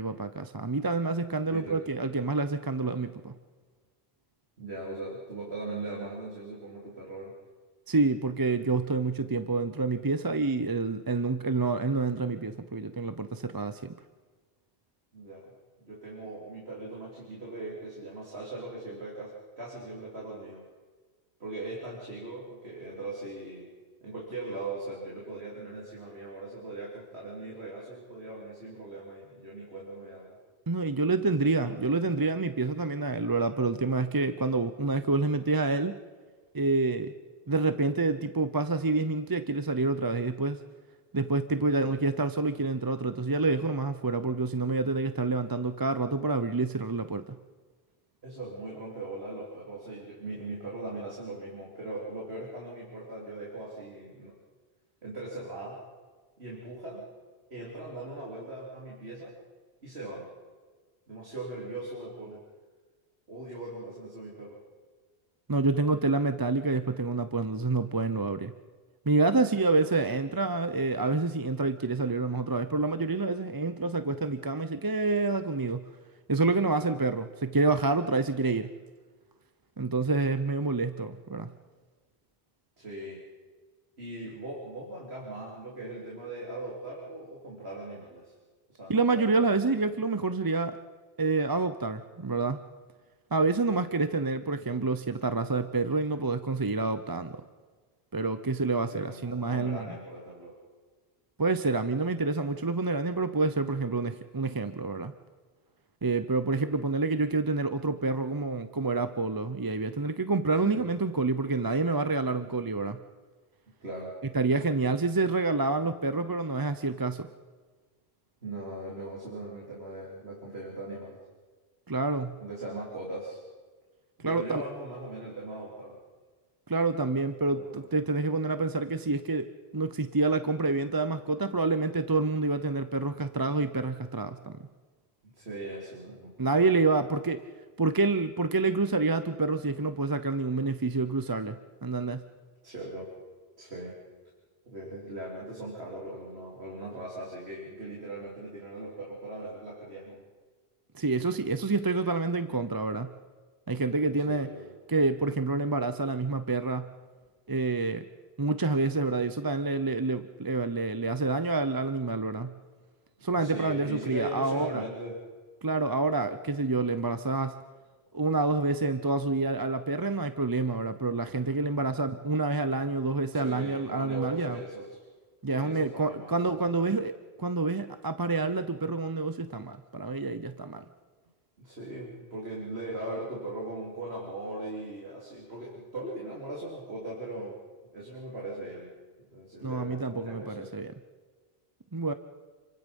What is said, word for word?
papá a casa. A mí también me hace escándalo, pero al que, al que más le hace escándalo es a mi papá. Ya, o sea, tu papá también le da más atención, supongo, a tu perro. Sí, porque yo estoy mucho tiempo dentro de mi pieza y él, él, nunca, él, no, él no entra a mi pieza porque yo tengo la puerta cerrada siempre. Ya, yo tengo mi perrito más chiquito que, que se llama Sasha, lo que siempre, casi, casi siempre está conmigo. Porque es tan chico que entra así en cualquier lado, o sea, yo lo podría tener encima mío, ahora se podría acostar en mi regazo, se podría dormir sin problema y yo ni cuenta me voy a dar. No, y yo le tendría, yo le tendría en mi pieza también a él, ¿verdad? Pero el tema es que cuando una vez que vos le metés a él, eh, de repente, tipo, pasa así diez minutos y ya quiere salir otra vez. Y después, después tipo, ya no quiere estar solo y quiere entrar otro. Entonces ya le dejo nomás afuera porque si no me voy a tener que estar levantando cada rato para abrirle y cerrarle la puerta. Eso es muy rompebolas, los perros. Sí, yo- mi, mi perro también hace lo mismo. Pero lo peor es cuando mi puerta yo dejo así ¿no? entrecerrada y empujan, entran dando una vuelta a mi pieza y se van. Demasiado nervioso me pone. Odio cuando hacen eso mi perro. No, yo tengo tela metálica y después tengo una puerta, entonces no pueden no abrir. Mi gata sí a veces entra, eh, a veces sí entra y quiere salir nomás otra vez, pero la mayoría de las veces entra, se acuesta en mi cama y se queda conmigo. Eso es lo que no hace el perro. Se quiere bajar otra vez y se quiere ir. Entonces es medio molesto, ¿verdad? Sí. ¿Y vos, vos bancás más lo que es el tema de adoptar o, o comprar animales? O sea, Y la mayoría de las veces diría que lo mejor sería eh, adoptar, ¿verdad? A veces nomás querés tener, por ejemplo, cierta raza de perro y no podés conseguir adoptando. Pero, ¿qué se le va a hacer? Así nomás el... pomerania, por ejemplo. Puede ser, a mí no me interesan mucho los pomeranians, pero puede ser, por ejemplo, un, ej- un ejemplo, ¿verdad? Eh, pero, por ejemplo, ponerle que yo quiero tener otro perro como, como era Apolo, y ahí voy a tener que comprar únicamente un collie, porque nadie me va a regalar un collie, ¿verdad? Claro. Estaría genial si se regalaban los perros, pero no es así el caso. No, el negocio también es el tema de la compraventa de animales. Claro, Donde sean mascotas. Pero claro, yo tam- banco más también el tema de adoptar. claro también, pero t- te tenés que poner a pensar que si es que no existía la compra y venta de mascotas, probablemente todo el mundo iba a tener perros castrados y perras castradas también. Sí, eso mismo. Nadie le iba a... ¿Por qué, por qué, el- por qué le cruzarías a tu perro si es que no puedes sacar ningún beneficio de cruzarle? ¿Entendés? ¿Cierto? Sí. De- Realmente son caros algunos- algunas razas, así que, que literalmente le tiran a los perros para vender la cría. Sí, eso sí, eso sí estoy totalmente en contra, ¿verdad? Hay gente que tiene, Sí. que por ejemplo le embaraza a la misma perra eh, muchas veces, ¿verdad? Y eso también le, le- le- le- le- le hace daño al, al animal, ¿verdad? Solamente para vender Sí, su física cría. y Ahora, emocionalmente. claro, ahora, qué sé yo, le embarazas una o dos veces en toda su vida a la perra, no hay problema, ¿verdad? Pero la gente que le embaraza una vez al año, dos veces al año al, Sí, al un animal negocio de ya, esos. ya es un... Eso ne- está muy cu- mal. Cuando, cuando ves, cuando ves aparearle a tu perro con un negocio está mal. Para mí ya, ya está mal. Sí, porque le dejas ver a tu perro con, con amor y así. Porque todo le tiene amor a su mascota, pero eso no me parece bien. Es decir, No, a le, mí le tampoco me parece emoción. bien. Bueno.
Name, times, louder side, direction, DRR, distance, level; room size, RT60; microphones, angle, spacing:
voice 1, 0.0-3.3 7.9-14.0 30.7-36.0 36.5-37.1 37.5-40.6 41.1-47.4 65.5-68.5 69.1-75.9 76.3-78.8 79.8-81.5 88.9-90.8 91.2-92.6 93.3-97.4 98.1-99.9 101.4-105.1 106.0-113.0 114.3-117.3 121.9-122.4 124.2-124.6 126.7-129.5 129.7-134.5 136.4-137.4 137.8-142.3 150.9-153.1 153.7-154.5 154.9-156.9 157.5-158.1 158.4-162.6 163.2-164.8 165.6-167.6 168.1-174.6 175.4-177.1 177.4-180.8 189.6-190.9 191.9-192.1, right 3 dB, 25° right, 10 dB, 0.6 m, -28 dB
voice 2, 1.4-1.8 4.6-7.3 15.1-15.5 15.8-20.7 21.4-23.7 24.0-30.4 31.3-32.4 41.8-42.1 48.2-54.4 55.0-55.8 56.4-57.1 57.5-59.3 59.8-60.3 61.1-62.4 63.3-64.6 69.8-69.9 82.8-83.3 84.0-88.3 88.7-89.6 93.7-93.9 98.9-100.6 110.6-110.8 113.8-114.2 118.4-121.2 122.4-123.4 124.2-126.0 127.5-127.9 135.2-136.4 142.6-143.1 143.6-144.0 144.7-150.2 154.3-154.7 163.2-165.2 173.3-175.0 175.5-176.7 181.6-187.6 187.9-188.9 189.3-190.7, right 2 dB, 75° right, -4 dB, 3.9 m, -39 dB
29.0 x 24.0 x 5.3 m, 1.4 s
omnidirectional pair, 1.1 m